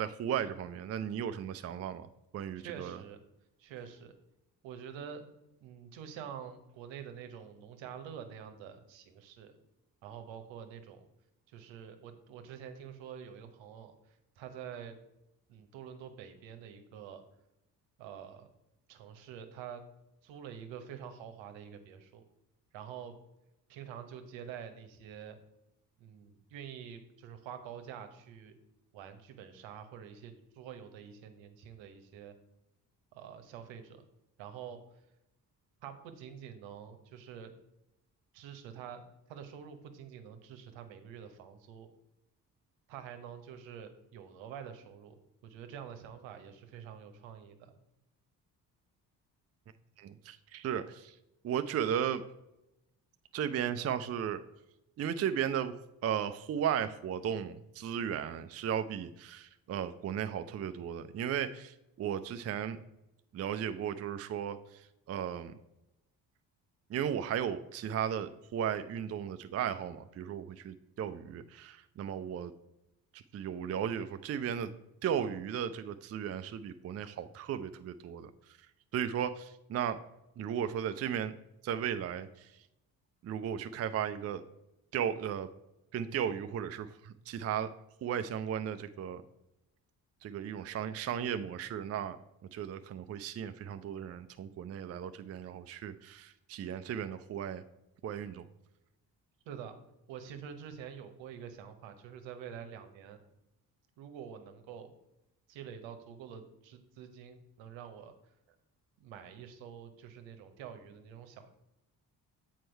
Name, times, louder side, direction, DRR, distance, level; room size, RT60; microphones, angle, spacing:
voice 1, 0.0-2.1 2.3-3.0 50.0-51.2 51.4-52.2 53.3-54.4 55.0-55.7 56.0-62.8 63.3-65.5 66.9-72.5 73.1-74.7 75.0-78.3 78.9-80.0 80.4-81.4 81.6-82.7 83.2-84.4 84.9-85.5 85.9-87.7 88.0-89.2 90.2-92.2 92.5-97.6 98.0-98.4, right 9 dB, 35° right, 11 dB, 0.5 m, -35 dB
voice 2, 2.6-3.2 3.6-4.2 4.6-5.2 5.6-9.5 10.0-11.1 11.5-15.0 15.5-17.2 18.0-18.5 18.9-19.8 20.2-22.2 22.7-23.1 23.7-25.4 26.0-28.6 28.9-32.3 33.1-34.0 34.4-34.8 35.8-37.5 38.3-39.0 39.3-41.9 42.9-47.7 99.4-99.7 100.1-103.2 104.0-104.9 105.5-108.6 109.0-111.5, right 8 dB, 65° right, 8 dB, 1.1 m, -47 dB
7.7 x 4.6 x 4.5 m, 0.90 s
hypercardioid pair, 45°, 48 cm